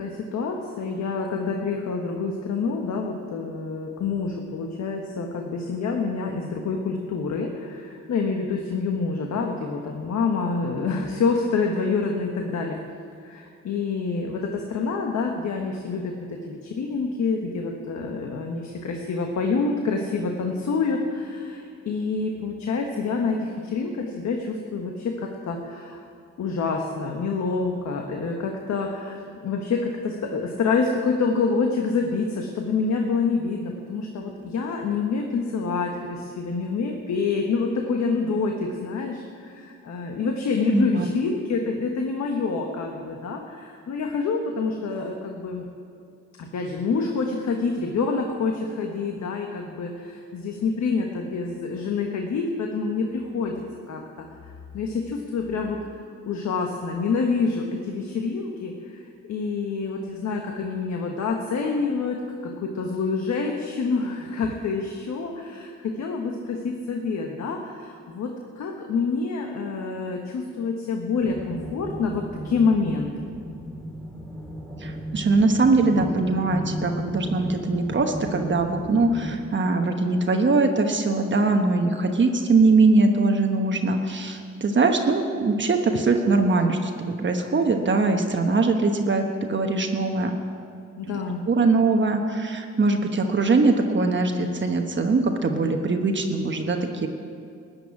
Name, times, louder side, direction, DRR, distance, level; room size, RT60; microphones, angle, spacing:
voice 1, 0.0-12.8 13.2-26.0 26.4-45.6 46.4-53.5 53.9-54.0 54.7-55.8 56.2-59.0 59.3-62.2 62.4-73.1 91.0-91.4, left 4 dB, 65° left, 2 dB, 1.4 m, -27 dB
voice 2, 40.7-41.1 74.8-90.4 91.1-97.1, right 3 dB, 40° right, 4 dB, 1.1 m, -22 dB
sound 1, 71.2-79.4, equal, 5° left, 2.2 m, -35 dB
14.5 x 7.0 x 9.7 m, 2.4 s
cardioid pair, 90°, 30 cm